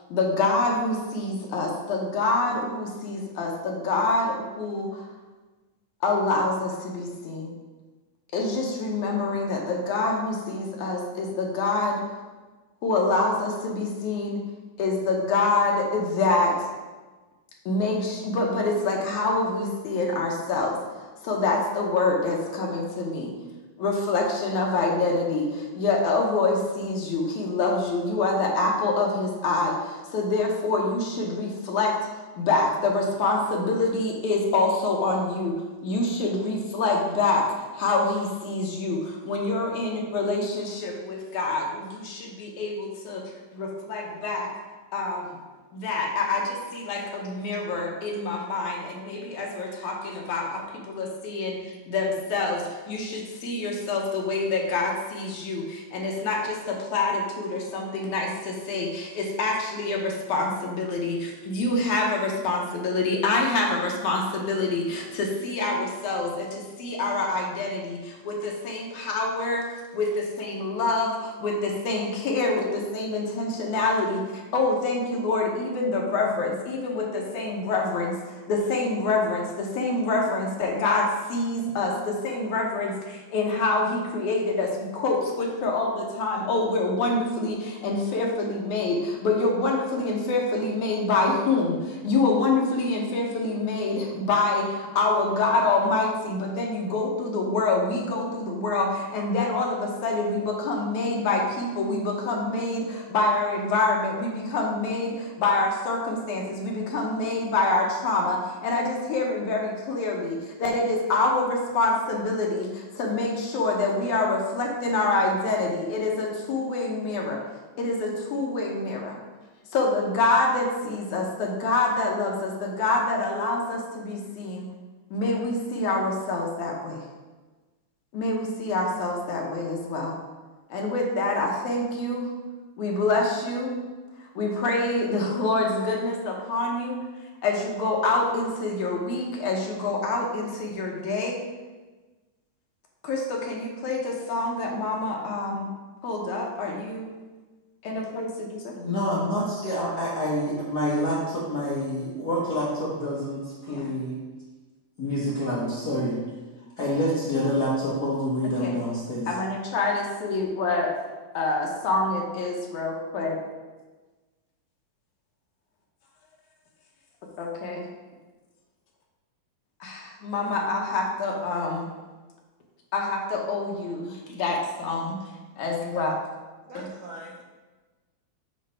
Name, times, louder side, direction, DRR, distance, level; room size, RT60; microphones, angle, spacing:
voice 1, 0.1-5.1 6.0-7.5 8.3-12.0 12.8-14.4 14.8-16.6 17.7-20.8 21.2-23.3 23.8-32.0 32.4-35.6 35.8-37.5 37.7-43.2 43.5-44.5 44.9-45.3 45.7-117.4 117.8-119.2 119.7-124.7 125.1-127.0 128.1-130.1 130.7-132.3 132.8-133.7 134.4-137.0 137.4-141.4 143.0-145.7 146.0-147.1 147.8-148.8 153.7-153.9 158.6-158.8 159.3-160.9 161.3-163.4 167.4-167.9 169.8-171.9 172.9-175.2 175.6-176.2 176.7-176.9, left 3 dB, 80° left, 0 dB, 2.3 m, -26 dB
voice 2, 148.8-154.2 155.0-156.2 156.8-159.3, equal, 55° left, -7 dB, 1.1 m, -27 dB
voice 3, 176.7-177.4, right 1 dB, 80° right, -4 dB, 1.1 m, -42 dB
8.5 x 3.2 x 5.6 m, 1.2 s
omnidirectional pair, 3.4 m